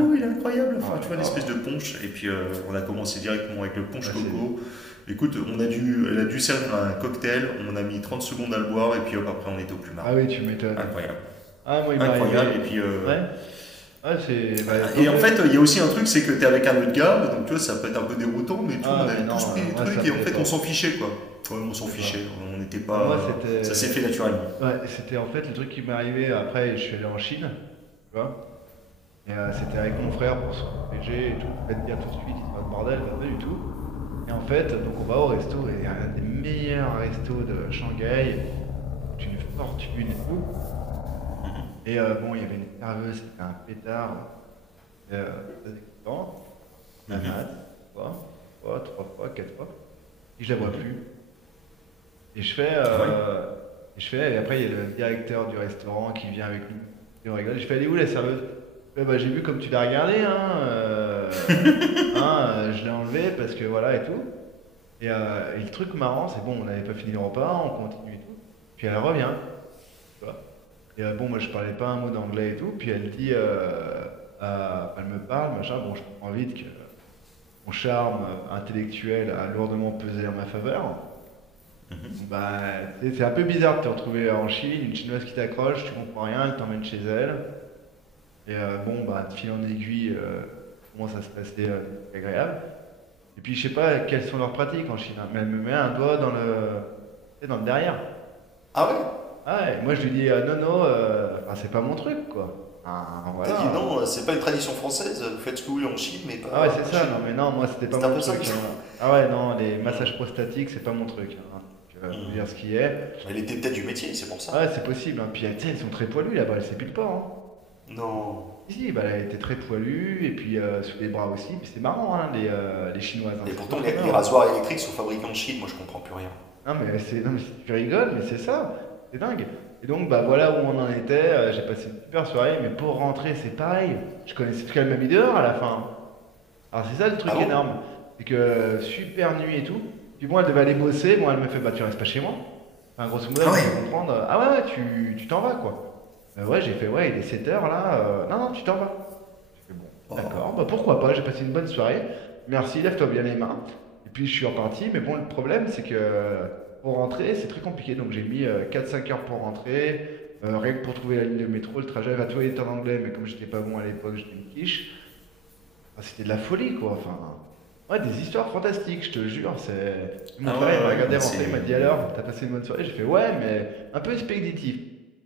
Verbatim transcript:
Ah oui, il est incroyable. Enfin, tu vois, une espèce de punch. Et puis, euh, on a commencé directement avec le punch ah, coco. Écoute, on a dû, elle a dû servir un cocktail. On a mis trente secondes à le boire. Et puis, hop, après, on était au plus marrant. Ah oui, tu m'étonnes. Incroyable. Ah, moi, il incroyable. Et puis, euh, ouais. Ah, c'est... Bah, et en fait, il y a aussi un truc, c'est que tu es avec un autre gars, donc tu vois, ça peut être un peu déroutant, mais tu ah, vois, on avait tous pris des trucs et en fait, on s'en fichait, quoi. Ouais, on s'en fichait, on n'était pas... Moi, ça s'est fait naturellement. Ouais, c'était en fait le truc qui m'est arrivé, après, je suis allé en Chine, tu vois, et euh, c'était avec mon frère pour se protéger et tout, faites bien tout de suite, c'est pas de bordel, pas du tout. Et en fait, donc on va au resto, et il y a un des meilleurs restos de Shanghai, c'est une fortune et tout. Et euh, bon, il y avait une serveuse qui était un pétard, euh, très excitant, un mat, fois, fois, trois fois, quatre fois, et je la vois plus. Et je fais, euh, et je fais, et après il y a le directeur du restaurant qui vient avec nous, et on rigole, et je fais, elle est où la serveuse? Eh ben, j'ai vu comme tu l'as regardé, hein, euh, hein euh, je l'ai enlevé parce que voilà et tout. Et, euh, et le truc marrant, c'est bon, on n'avait pas fini le repas, on continue et tout, puis elle revient, tu vois. Et euh, bon, moi je parlais pas un mot d'anglais et tout, puis elle dit, euh, euh, elle me parle, machin, bon je comprends vite que mon charme intellectuel a lourdement pesé en ma faveur. Mm-hmm. Bah, c'est un peu bizarre de te retrouver en Chine, une chinoise qui t'accroche, tu comprends rien, elle t'emmène chez elle. Et euh, bon, bah, de fil en aiguille, euh, commence à se passer euh, agréable. Et puis je sais pas quelles sont leurs pratiques en Chine, hein, mais elle me met un doigt dans le, dans le derrière. Ah ouais? Ah ouais, moi je lui dis euh, non, non, euh, enfin, c'est pas mon truc quoi. Ah, voilà. T'as dit non, c'est pas une tradition française, vous faites ce que vous voulez en Chine, mais pas. Ah ouais, c'est ça, Chine. Non, mais non, moi c'était pas mon truc. Hein. Ah ouais, non, les massages prostatiques, c'est pas mon truc. Hein. Donc, euh, mmh. dire ce qui est. Elle était peut-être du métier, c'est pour ça. Ouais, c'est possible. Hein. Puis tu sais, elles sont très poilues là-bas, elles s'épilent pas. Hein. Non. Si, bah, elle était très poilue, et puis euh, sous les bras aussi. Puis c'est marrant, hein, les, euh, les Chinoises. Hein. Et pourtant, les, les rasoirs électriques sont fabriqués en Chine, moi je comprends plus rien. Non, mais, non, mais tu rigoles, mais c'est ça. C'est dingue. Et donc, bah voilà où on en était. Euh, j'ai passé une super soirée, mais pour rentrer, c'est pareil. Je connaissais ce qu'elle m'a mis dehors à la fin. Alors, c'est ça le truc ah bon énorme. C'est que euh, super nuit et tout. Puis bon, elle devait aller bosser. Bon, elle me fait, bah tu restes pas chez moi. Enfin, grosso modo, ah ouais. Elle me comprendre. Ah ouais, ouais, tu, tu t'en vas quoi. Euh, ouais, j'ai fait, ouais, il est sept heures là. Euh, non, non, tu t'en vas. J'ai fait, bon, oh. D'accord, bah pourquoi pas. J'ai passé une bonne soirée. Merci, lève-toi bien les mains. Et puis, je suis reparti. Mais bon, le problème, c'est que. Pour rentrer, c'est très compliqué, donc j'ai mis euh, quatre cinq heures pour rentrer, euh, rien que pour trouver la ligne de métro, le trajet va tout être en anglais, mais comme j'étais pas bon à l'époque, j'étais une quiche. Enfin, c'était de la folie, quoi, enfin... Ouais, des histoires fantastiques, je te jure, c'est... Mon ah frère, ouais, il m'a regardé rentrer, il m'a dit alors, t'as passé une bonne soirée? J'ai fait ouais, mais un peu expéditif.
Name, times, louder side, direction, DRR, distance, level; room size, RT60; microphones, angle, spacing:
voice 1, 0.0-10.1 10.8-11.2 12.0-13.2 13.6-13.8 14.7-21.2 21.4-24.5 29.9-30.1 41.4-41.6 45.5-45.6 47.1-47.4 50.6-50.8 52.9-53.1 61.3-62.3 81.9-82.2 98.7-99.1 103.4-107.1 108.0-108.7 108.9-109.1 109.9-110.1 112.1-112.4 113.3-114.6 117.9-118.4 123.4-126.3 137.3-137.5 143.4-143.7 150.1-150.6 170.4-172.0, left 1 dB, ahead, 2 dB, 1.1 m, -25 dB
voice 2, 0.8-1.5 4.0-4.4 10.0-10.9 11.6-12.6 13.0-13.3 14.0-15.3 18.8-20.5 21.9-22.2 22.9-24.0 24.6-27.5 28.1-28.3 29.3-33.6 34.3-38.4 39.2-40.4 41.8-44.2 45.1-46.3 47.1-47.4 47.9-48.2 48.6-49.7 50.4-51.0 52.3-53.4 54.0-56.9 57.2-58.4 59.0-61.7 62.1-64.2 65.0-68.4 68.8-69.4 70.2-70.3 71.0-74.1 74.4-76.9 77.7-81.0 82.2-87.4 88.5-90.5 90.9-92.6 93.4-96.9 97.4-98.0 99.5-102.5 102.8-103.9 106.5-111.6 111.9-113.2 114.5-117.3 118.7-123.6 123.9-124.2 126.6-128.8 129.1-129.5 129.8-134.0 134.4-135.9 136.7-137.7 138.3-139.8 140.2-142.4 143.0-145.7 146.4-148.9 149.7-149.9 150.2-153.6 154.1-156.5 156.8-165.1 166.0-167.4 167.9-170.1 170.4-174.8, right 7 dB, 85° right, 9 dB, 0.5 m, -26 dB
sound 1, 29.4-41.6, left 6 dB, 65° left, 0.7 m, -32 dB
6.9 x 5.5 x 4.1 m, 1.3 s
supercardioid pair, 95°, 0 cm